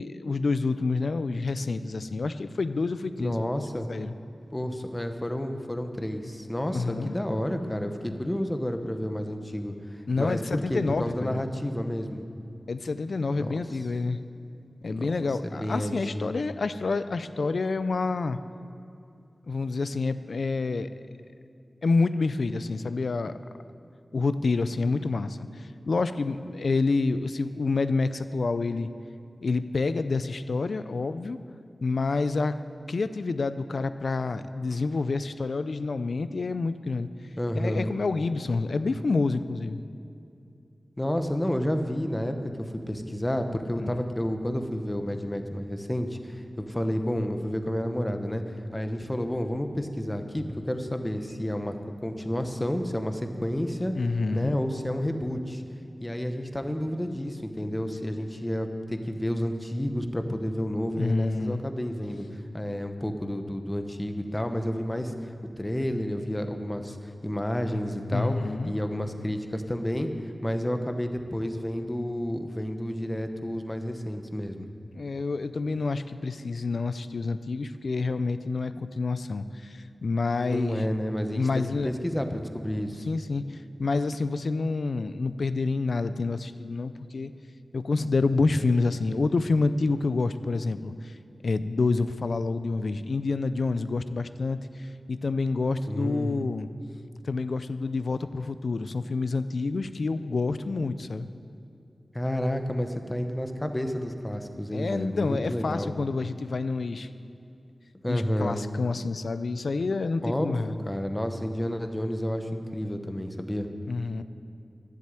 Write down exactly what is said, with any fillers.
Os dois últimos, né? Os recentes, assim. Eu acho que foi dois ou foi três. Nossa, velho. Pô, foram, foram três. Nossa, uhum. que da hora, cara. Eu fiquei curioso agora pra ver o mais antigo. Não, Mas é de setenta e nove. Por causa da narrativa mesmo. É de setenta e nove, Nossa. é bem antigo ele, né? É Nossa, bem legal. É bem assim, a história, a, história, a história é uma... Vamos dizer assim, é, é, é muito bem feita, assim, sabe? A, o roteiro, assim, é muito massa. Lógico que ele, se o Mad Max atual, ele, ele pega dessa história, óbvio, mas a criatividade do cara para desenvolver essa história originalmente é muito grande. Uhum. É, é como é o Gibson, é bem famoso, inclusive. Nossa, não, eu já vi na época que eu fui pesquisar, porque eu tava, eu, quando eu fui ver o Mad Max mais recente, eu falei, bom, eu fui ver com a minha namorada, né? Aí a gente falou, bom, vamos pesquisar aqui, porque eu quero saber se é uma continuação, se é uma sequência, uhum. né, ou se é um reboot. E aí a gente estava em dúvida disso, entendeu? Se a gente ia ter que ver os antigos para poder ver o novo, e aí nessas eu acabei vendo é, um pouco do, do, do antigo e tal, mas eu vi mais o trailer, eu vi algumas imagens e tal, e algumas críticas também, mas eu acabei depois vendo, vendo direto os mais recentes mesmo. É, eu, eu também não acho que precise não assistir os antigos, porque realmente não é continuação. Mas, não é, né? Mas a gente mas, tem que pesquisar para descobrir isso. Sim, sim. Mas assim, você não, não perderia em nada tendo assistido, não, porque eu considero bons filmes, assim. Outro filme antigo que eu gosto, por exemplo, é dois, eu vou falar logo de uma vez. Indiana Jones, gosto bastante. E também gosto do hum. também gosto do De Volta para o Futuro. São filmes antigos que eu gosto muito, sabe? Caraca, mas você tá indo nas cabeças dos clássicos, hein? É, então, é, é fácil quando a gente vai no eixo. Uhum. Classicão, assim, sabe? Isso aí não tem Óbvio, como. Cara, nossa, Indiana Jones eu acho incrível também, sabia? Uhum.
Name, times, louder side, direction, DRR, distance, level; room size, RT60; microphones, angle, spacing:
voice 1, 0.0-3.5 3.9-4.1 6.7-7.2 10.1-11.4 12.7-14.2 14.8-18.4 19.5-20.9 21.8-23.3 24.1-28.9 29.4-31.4 31.8-32.6 32.9-37.1 37.5-39.8 43.8-44.0 53.9-54.6 61.0-61.6 68.1-68.7 74.9-80.9 81.4-81.9 83.1-87.3 87.7-91.1 91.4-96.7 97.2-101.3 104.7-107.1 108.1-110.7 113.9-114.2, left 3 dB, 80° left, 12 dB, 0.4 m, -28 dB
voice 2, 3.2-3.9 4.5-12.2 13.4-13.6 14.9-16.4 37.4-37.9 41.0-51.8 52.0-53.9 54.3-55.6 56.0-74.7 80.4-83.1 95.9-96.5 102.1-105.9 108.0-108.6 110.2-113.7, equal, 20° left, 6 dB, 1.0 m, -30 dB
11.0 x 7.5 x 8.9 m, 2.6 s
cardioid pair, 50°, 0 cm